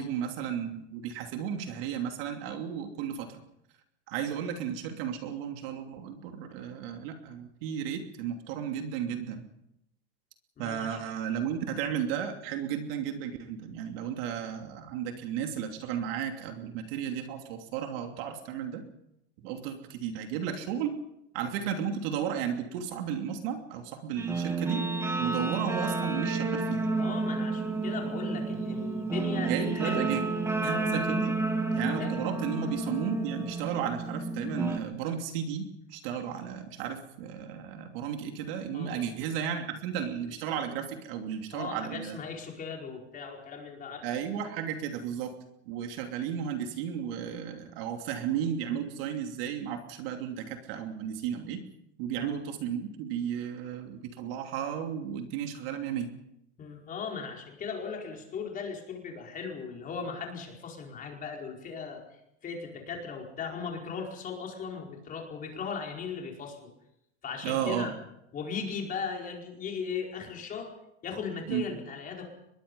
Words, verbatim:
بيهم مثلا وبيحاسبهم شهريا مثلا او كل فتره. عايز اقول لك ان الشركه ما شاء الله ما شاء الله الله اكبر، آه لا في ريت محترم جدا جدا. فلو انت هتعمل ده حلو جدا جدا جدا، يعني لو انت عندك الناس اللي هتشتغل معاك او الماتيريال دي تعرف توفرها وتعرف تعمل ده، يبقى افضل كتير، هيجيب لك شغل. على فكره انت ممكن تدورها، يعني الدكتور صاحب المصنع او صاحب الشركه دي مدورها هو اصلا مش شغال فيها، اه ما انا عشان كده بقول لك ال- الدنيا جاي هيبقى جاي دلوقتي جاهزه كده. يعني انا اه استغربت ان هم بيصمموا، يعني بيشتغلوا على مش عارف تقريبا برامج ثري دي، بيشتغلوا على مش عارف آه، برامج ايه كده، المهم اه اجهزه، يعني عارف انت اللي بيشتغلوا على جرافيك او اللي بيشتغلوا اه على حاجات ال- اسمها اكسوكاد وبتاع وكلام من ده، عارفه. ايوه حاجه كده بالظبط، وشغالين مهندسين و... او فاهمين بيعملوا ديزاين ازاي، ما اعرفش بقى دول دكاتره او مهندسين او ايه، وبيعملوا اه تصميمات وبي... وبيطلعها والدنيا شغاله مية مية. مم. اه ما انا عشان كده بقول لك الستور ده، الستور بيبقى حلو، اللي هو ما حدش هيفاصل معاك بقى، دول فئة فئة الدكاترة وبتاع، هم بيكرهوا الفصال اصلا، وبيكره- وبيكرهوا العيانين اللي بيفصلوا. اه فعشان كده اه وبيجي بقى يجي, يجي ايه اخر الشهر، ياخد الماتيريال مم. بتاع العيادة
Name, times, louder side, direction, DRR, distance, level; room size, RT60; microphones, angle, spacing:
voice 1, 0.0-3.4 4.1-9.4 10.6-18.8 19.4-20.9 21.3-24.8 25.2-26.8 29.4-30.2 30.6-31.3 31.7-42.2 44.0-45.3 45.6-51.6 52.0-56.1 67.4-67.9 71.5-71.6, right 8 dB, 55° right, 4 dB, 3.0 m, -34 dB
voice 2, 10.6-11.0 27.0-30.3 30.6-30.9 31.9-32.1 36.1-36.2 38.7-39.1 41.5-44.1 52.2-52.4 56.6-62.0 62.4-66.7 67.2-67.9 68.3-70.7 71.0-72.3, left 5 dB, 25° left, 1 dB, 4.7 m, -38 dB
Guitar, 24.2-34.8, right 3 dB, 5° right, 1.5 m, -30 dB
24.0 x 21.5 x 5.5 m, 0.82 s
supercardioid pair, 155°, 35 cm